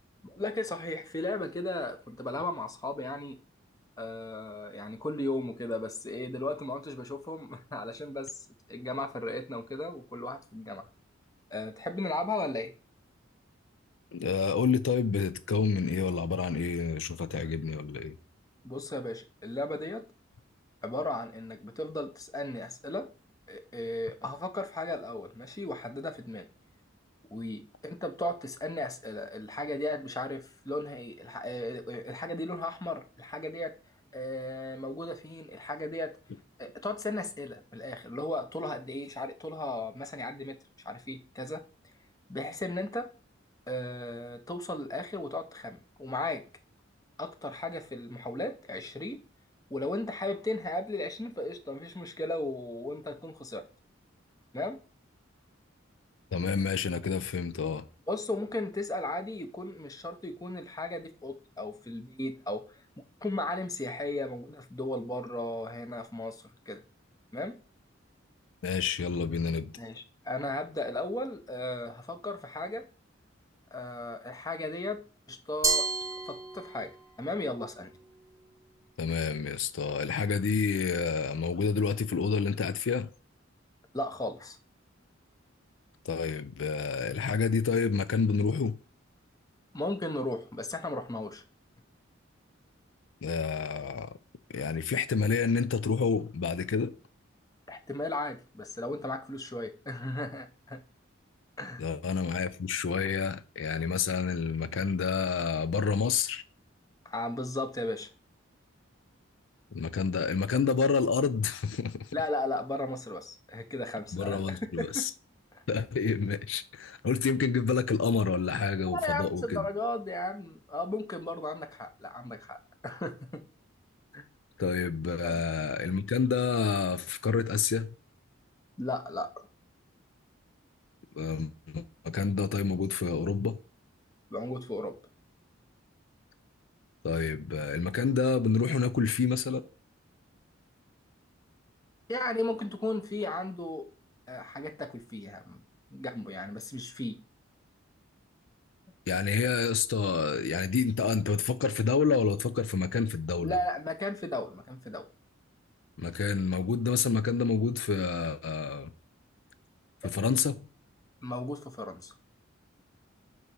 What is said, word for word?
باقول لك إيه صحيح، في لعبة كده كنت بالعبها مع أصحابي يعني آآ يعني كل يوم وكده، بس إيه دلوقتي ما عُدتش باشوفهم علشان بس الجامعة فرّقتنا وكده وكل واحد في الجامعة. آآ تحب نلعبها والّا إيه؟ آه، قول لي طيب بتتكون من ايه ولا عبارة عن ايه؟ شوف هتعجبني ولا ايه. بُص يا باشا، اللعبة ديّة عبارة عن إنك بتفضل تسألني أسئلة. آآ آآ هافكّر في حاجة الأول ماشي، وأحددها في دماغي، وأنت بتقعد تسألني أسئلة، الحاجة ديّة مش عارف لونها إيه، الح آآ الحاجة دي لونها أحمر، الحاجة ديّة آآ موجودة فين، الحاجة ديّة آآ تقعد تسألني أسئلة من الآخر، اللي هو طولها قد إيه، مش عارف طولها مثلًا يعدّي متر، مش عارف إيه، كذا، بحيث إن أنت آآ توصل للآخر وتقعد تخمن، ومعاك أكتر حاجة في المحاولات عشرين، ولو أنت حابب تنهي قبل العشرين فقشطة ما فيش مشكلة و وأنت تكون خسرت، تمام؟ تمام ماشي، انا كده فهمت اه. بص وممكن تسأل عادي، يكون مش شرط يكون الحاجة دي في أوضتي أو في البيت، أو ممكن تكون معالم سياحية موجودة في دول بره هنا في مصر كده، تمام؟ ماشي يلا بينا نبدأ. ماشي أنا هبدأ الأول. أه هفكر في حاجة. أه الحاجة ديت قشطة. فكرت في حاجة، تمام، يلا اسألني. تمام يا اسطى، الحاجة دي آه، موجودة دلوقتي في الأوضة اللي انت قاعد فيها؟ لا خالص. طيب آه، الحاجة دي طيب مكان بنروحه؟ ممكن نروح بس احنا مرحناهوش. آه، يعني في احتمالية ان انت تروحه بعد كده؟ احتمال عادي بس لو انت معاك فلوس شوية. لو انا معايا فلوس شوية، يعني مثلا المكان ده بره مصر؟ آه، بالظبط يا باشا. المكان ده المكان ده بره الأرض؟ لا لا لا، بره مصر بس كده بره خمسة. مصر بس؟ طيب ماشي. قلت يمكن يجيب بالك القمر ولا حاجة لا يا عم وفضاء مش وكده. الدرجات دي يا عم، اه ممكن برضه، عندك حق، لا عندك حق. طيب آه، المكان ده في قارة آسيا؟ لا لا. آه، المكان ده طيب موجود في أوروبا؟ موجود في اوروبا. طيب آه، المكان ده بنروح ناكل فيه مثلا؟ يعني ممكن تكون في عنده آه، حاجات تاكل فيها جنبه يعني، بس مش فيه. يعني هي يا اسطى، يعني دي انت انت بتفكر في دولة ولا بتفكر في مكان في الدولة؟ لا لا، مكان في دولة، مكان في دولة. مكان موجود ده مثلا، المكان ده موجود في آه، في فرنسا؟ موجود في فرنسا.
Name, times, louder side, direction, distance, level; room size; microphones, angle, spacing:
voice 1, 0.2-3.4 4.0-8.4 8.7-10.8 11.5-12.7 18.6-20.0 20.8-23.1 23.5-26.5 27.3-33.8 34.1-36.1 36.6-40.6 40.8-41.6 42.3-43.1 43.7-46.4 47.2-49.2 49.7-53.6 54.5-54.8 58.1-62.6 63.2-66.4 66.7-66.8 67.3-67.6 69.8-72.9 73.7-75.9 76.3-76.9 77.2-77.9 83.9-84.6 89.7-91.4 97.7-100.8 101.6-101.8 107.0-108.1 112.1-114.9 115.5-115.6 118.9-122.6 122.8-123.4 124.1-124.2 125.2-125.4 128.8-129.3 134.3-135.0 142.1-143.9 144.3-145.6 145.9-147.2 153.4-155.0 161.2-162.1, left 2 dB, 20° left, 0.7 m, -35 dB
voice 2, 14.1-18.2 56.3-57.8 68.6-69.7 79.0-83.1 86.0-88.8 93.2-94.1 94.5-96.9 101.8-106.4 109.7-112.1 114.1-115.1 115.7-119.7 124.6-127.9 131.1-133.6 137.0-139.7 149.1-153.6 156.0-158.9 160.0-160.6, left 5 dB, 70° left, 0.4 m, -29 dB
Glass, 75.6-77.1, right 4 dB, 15° right, 0.9 m, -30 dB
8.3 x 3.0 x 6.1 m
head